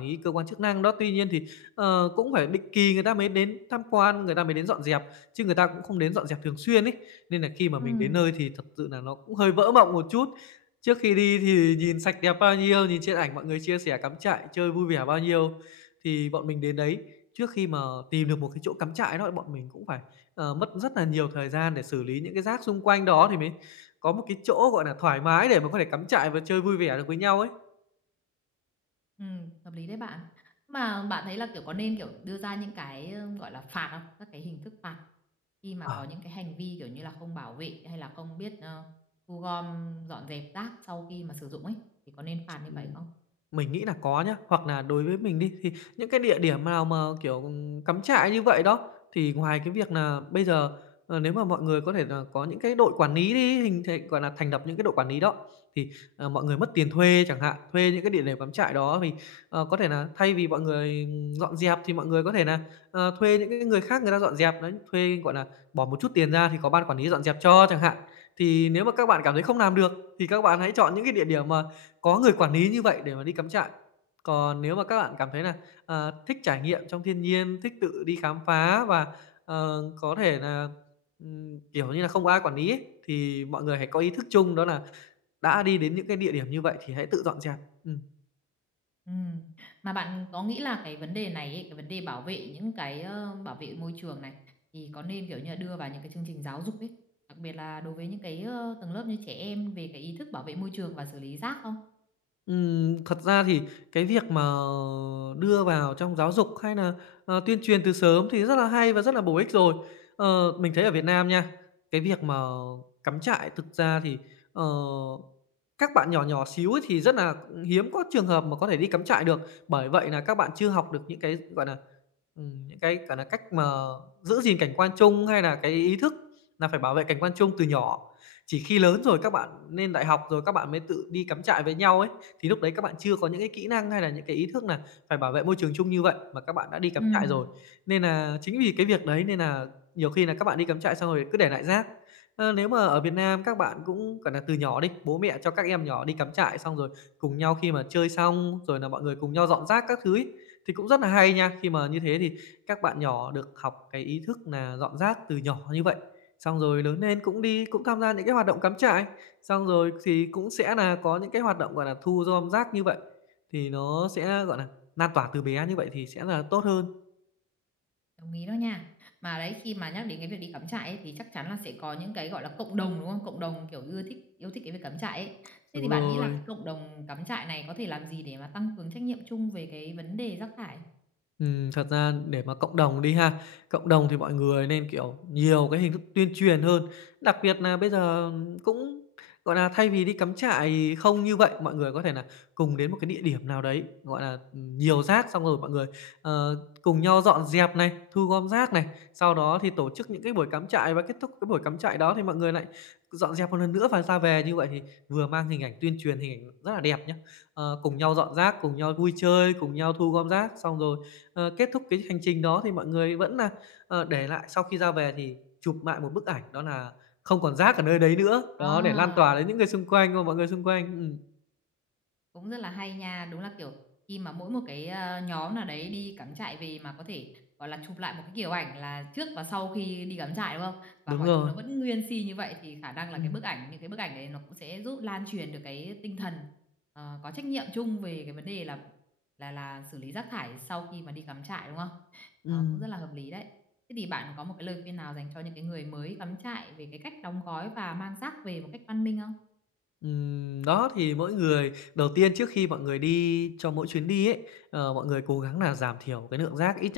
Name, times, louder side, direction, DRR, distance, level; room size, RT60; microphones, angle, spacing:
voice 1, 0.0-5.0 5.4-8.5 8.8-10.6 10.8-17.0 17.4-20.0 20.4-27.5 35.8-36.0 42.7-42.9 43.5-48.8 49.1-50.7 51.1-55.4 55.8-62.6 62.9-65.5 65.7-68.0 68.4-73.7 74.2-75.6 75.9-79.1 79.5-80.7 81.2-82.8 83.1-85.1 85.4-87.6 87.8-88.0 102.5-109.8 110.2-111.5 111.9-114.2 114.6-115.2 115.8-121.8 122.4-126.2 126.6-128.0 128.2-134.8 135.1-137.4 137.9-139.7 140.0-141.8 142.4-146.9 147.2-150.3 150.8-156.0 156.4-163.0 163.5-164.7 165.0-166.9 175.7-176.4 181.4-198.9 199.2-204.8 205.1-213.5 213.9-215.4 215.6-216.9 217.3-221.2 231.1-231.5 233.2-233.4 242.4-242.9 250.0-256.9, left 12 dB, 60° left, 19 dB, 0.6 m, -26 dB
voice 2, 7.8-8.2 29.2-30.2 30.7-34.0 34.3-34.9 35.6-38.8 39.3-41.8 42.2-43.1 89.1-94.3 94.7-96.9 97.3-101.8 137.0-137.4 168.2-180.8 218.6-219.3 222.3-223.7 224.1-227.3 227.6-236.5 236.9-238.8 239.4-243.5 243.9-249.3, equal, 5° left, 6 dB, 1.8 m, -37 dB
11.0 x 9.4 x 6.5 m, 0.75 s
cardioid pair, 90°, 30 cm